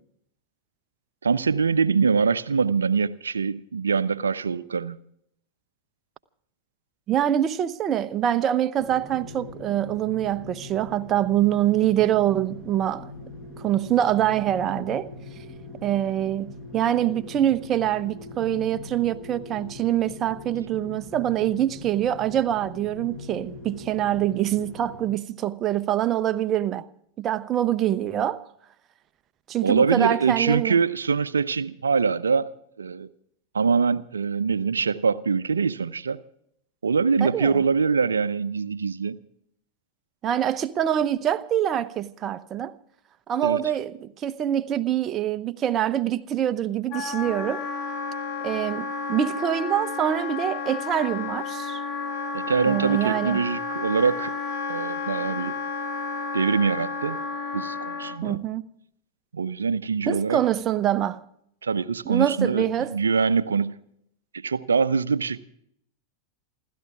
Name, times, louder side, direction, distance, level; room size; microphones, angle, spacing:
voice 1, 1.2-5.0 29.6-32.5 32.8-33.1 33.5-36.2 36.8-39.2 43.4-43.6 52.3-54.3 54.7-55.6 56.3-57.2 57.5-58.4 59.3-60.4 61.6-63.8 64.3-65.4, right 5 dB, 70° right, 0.8 m, -24 dB
voice 2, 7.1-13.1 13.6-15.1 15.8-26.9 27.2-28.5 29.5-30.7 37.2-37.6 40.2-42.7 43.3-47.6 48.4-51.8 52.7-53.4 58.2-58.6 60.1-61.2 62.1-62.9, right 11 dB, 30° right, 0.9 m, -25 dB
sound 1, 8.8-25.0, left 3 dB, 20° left, 7.9 m, -42 dB
Wind instrument woodwind instrument, 46.9-58.2, left 4 dB, 45° left, 1.9 m, -31 dB
28.5 x 13.0 x 3.5 m
figure-of-eight pair, 90°, 0 cm